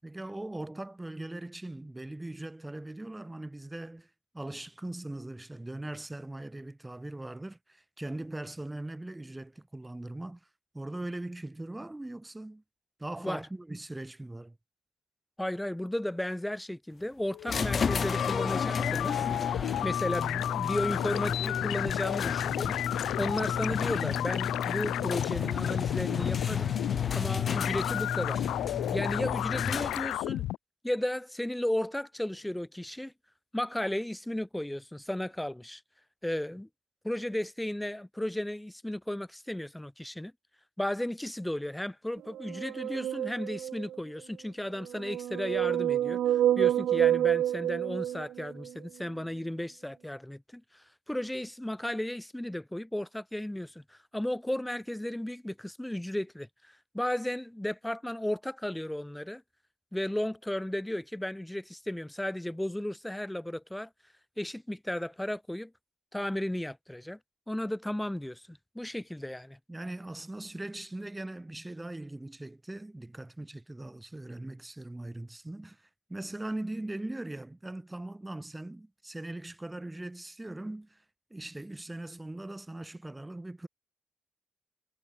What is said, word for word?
Peki o ortak bölgeler için belli bir ücret talep ediyorlar mı? Hani bizde alışkınsınızdır, işte döner sermaye diye bir tabir vardır. Kendi personeline bile ücretli kullandırma. Orada öyle bir kültür var mı, yoksa daha Var. farklı bir süreç mi var? Hayır hayır, burada da benzer şekilde ortak merkezleri kullanacaksanız, mesela biyoinformatik'i kullanacağımı düşünüyorum. Onlar sana diyorlar ben bu projenin analizlerini yaparım ama ücreti bu kadar. Yani ya ücretini ödüyorsun ya da seninle ortak çalışıyor o kişi, makaleye ismini koyuyorsun, sana kalmış. Ee, proje desteğine projene ismini koymak istemiyorsan o kişinin, bazen ikisi de oluyor. Hem pro- ücret ödüyorsun hem de ismini koyuyorsun. Çünkü adam sana ekstra yardım ediyor. Diyorsun ki yani ben senden on saat yardım istedim, sen bana yirmi beş saat yardım ettin. Projeye, is- makaleye ismini de koyup ortak yayınlıyorsun. Ama o core merkezlerin büyük bir kısmı ücretli. Bazen departman ortak alıyor onları ve long term'de diyor ki ben ücret istemiyorum. Sadece bozulursa her laboratuvar eşit miktarda para koyup tamirini yaptıracak. Ona da tamam diyorsun. Bu şekilde yani. Yani aslında süreç içinde gene bir şey daha ilgimi çekti. Dikkatimi çekti, daha doğrusu öğrenmek istiyorum ayrıntısını. Mesela hani di- deniliyor ya, ben tamam sen senelik şu kadar ücret istiyorum. İşte üç sene sonunda da sana şu kadarlık bir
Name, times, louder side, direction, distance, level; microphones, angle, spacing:
voice 1, 0.0-10.4 10.7-12.6 13.0-14.6 69.7-81.0 81.3-83.7, right 1 dB, 10° right, 6.2 m, -40 dB
voice 2, 15.4-19.3 19.8-26.7 27.1-28.4 28.9-30.5 30.8-33.1 33.5-35.8 36.2-36.7 37.0-40.3 40.8-59.4 59.9-63.9 64.4-65.7 66.1-67.2 67.5-69.6, left 1 dB, 5° left, 4.6 m, -34 dB
sound 1, 17.3-30.6, left 15 dB, 90° left, 1.0 m, -33 dB
sound 2, 17.5-30.3, left 6 dB, 40° left, 2.0 m, -32 dB
sound 3, 42.3-44.0 44.8-48.7, right 11 dB, 75° right, 2.9 m, -28 dB
cardioid pair, 90°, 0 cm